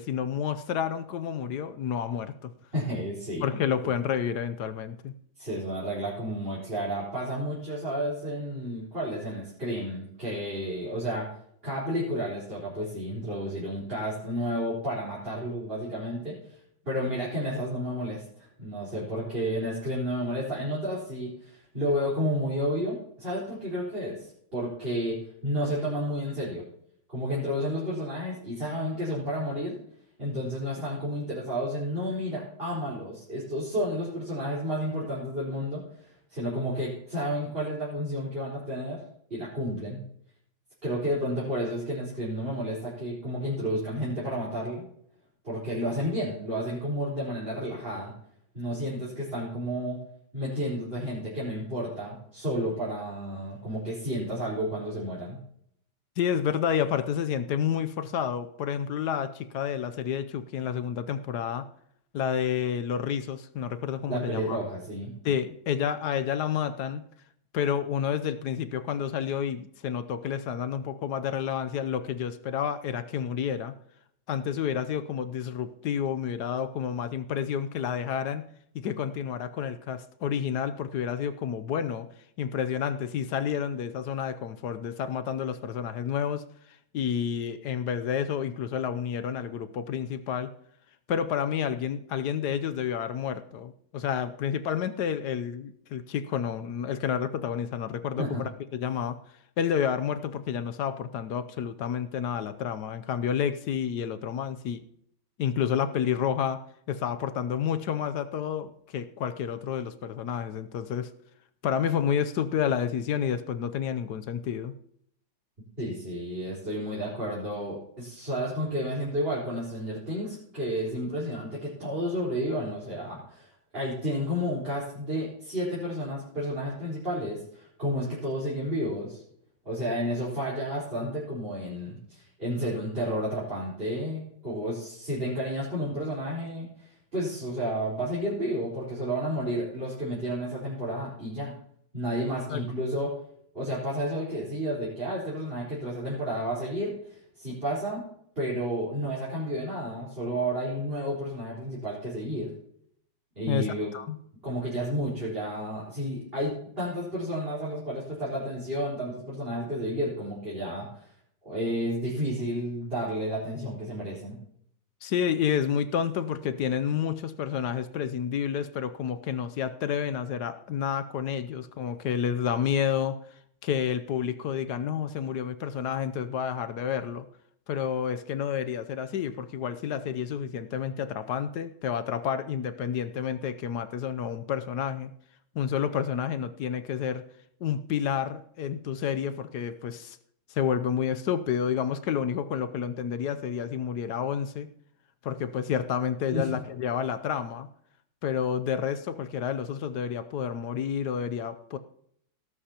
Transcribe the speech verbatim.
si no mostraron cómo murió, no ha muerto, Sí. porque lo pueden revivir eventualmente. Sí, es una regla como muy clara. Pasa mucho, ¿sabes? En cuáles en Scream, que, o sea, cada película les toca, pues sí, introducir un cast nuevo para matarlos, básicamente. Pero mira que en esas no me molesta. No sé por qué en Scream no me molesta. En otras sí lo veo como muy obvio. ¿Sabes por qué creo que es? Porque no se toman muy en serio. Como que introducen los personajes y saben que son para morir. Entonces no están como interesados en, no, mira, ámalos, estos son los personajes más importantes del mundo, sino como que saben cuál es la función que van a tener y la cumplen. Creo que de pronto por eso es que en Scream no me molesta que como que introduzcan gente para matarlo, porque lo hacen bien, lo hacen como de manera relajada. No sientes que están como metiendo de gente que no importa, solo para como que sientas algo cuando se mueran. Sí, es verdad, y aparte se siente muy forzado. Por ejemplo, la chica de la serie de Chucky en la segunda temporada, la de los rizos, no recuerdo cómo La se llama. pelirroja, sí. Sí, ella, a ella la matan, pero uno desde el principio cuando salió y se notó que le están dando un poco más de relevancia, lo que yo esperaba era que muriera. Antes hubiera sido como disruptivo, me hubiera dado como más impresión que la dejaran y que continuara con el cast original porque hubiera sido como, bueno, impresionante. Sí salieron de esa zona de confort de estar matando a los personajes nuevos y en vez de eso incluso la unieron al grupo principal. Pero para mí alguien, alguien de ellos debió haber muerto. O sea, principalmente el, el, el chico, no, no- el que no era el protagonista, no recuerdo cómo era que se llamaba. Él debió haber muerto porque ya no estaba aportando absolutamente nada a la trama. En cambio, Lexi y el otro man, sí, incluso la pelirroja estaba aportando mucho más a todo que cualquier otro de los personajes. Entonces, para mí fue muy estúpida la decisión y después no tenía ningún sentido. Sí, sí, estoy muy de acuerdo. ¿Sabes con qué me siento igual? Con Stranger Things, que es impresionante que todos sobrevivan. O sea, ahí tienen como un cast de siete personas, personajes principales. ¿Cómo es que todos siguen vivos? O sea, en eso falla bastante, como en, en ser un terror atrapante. Como si te encariñas con un personaje, pues, o sea, va a seguir vivo, porque solo van a morir los que metieron esa temporada y ya. Nadie más, incluso. O sea, pasa eso de que decías, de que ah, este personaje que entró esta temporada va a seguir. Sí pasa, pero no es a cambio de nada. Solo ahora hay un nuevo personaje principal que seguir. Y Exacto. como que ya es mucho, ya. Sí, hay tantas personas a las cuales prestar la atención, tantos personajes que seguir, como que ya es difícil darle la atención que se merecen. Sí, y es muy tonto porque tienen muchos personajes prescindibles, pero como que no se atreven a hacer a- nada con ellos, como que les da miedo que el público diga, no, se murió mi personaje, entonces voy a dejar de verlo. Pero es que no debería ser así, porque igual si la serie es suficientemente atrapante, te va a atrapar independientemente de que mates o no un personaje. Un solo personaje no tiene que ser un pilar en tu serie porque pues se vuelve muy estúpido. Digamos que lo único con lo que lo entendería sería si muriera Once porque pues ciertamente ella es la que lleva la trama, pero de resto cualquiera de los otros debería poder morir o debería po-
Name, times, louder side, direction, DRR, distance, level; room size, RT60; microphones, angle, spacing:
voice 1, 0.0-2.5 3.4-5.1 56.2-61.7 62.1-64.6 65.2-67.0 67.5-73.7 74.3-78.5 78.7-82.1 82.4-86.4 86.9-90.5 91.1-99.2 99.6-104.8 105.4-106.6 106.9-111.1 111.6-114.7 142.5-142.6 153.5-154.2 165.0-173.2 173.6-177.3 177.7-185.1 185.5-187.2 187.6-190.2 190.5-194.7 195.2-197.7 198.2-201.8, left 8 dB, 65° left, 11 dB, 1.1 m, -30 dB
voice 2, 2.7-3.4 3.8-3.9 5.4-11.3 11.6-16.6 16.9-18.2 18.6-26.6 27.1-29.8 30.2-39.0 39.3-40.0 40.8-44.9 45.4-48.1 48.5-50.0 50.3-55.4 64.1-65.1 98.2-98.4 115.8-129.2 129.6-141.5 141.9-143.2 143.5-148.0 148.4-152.5 153.4-153.9 154.4-161.1 161.4-164.4 196.3-196.5, equal, 25° right, -8 dB, 4.5 m, -31 dB
18.0 x 11.5 x 2.9 m, 0.68 s
omnidirectional pair, 2.3 m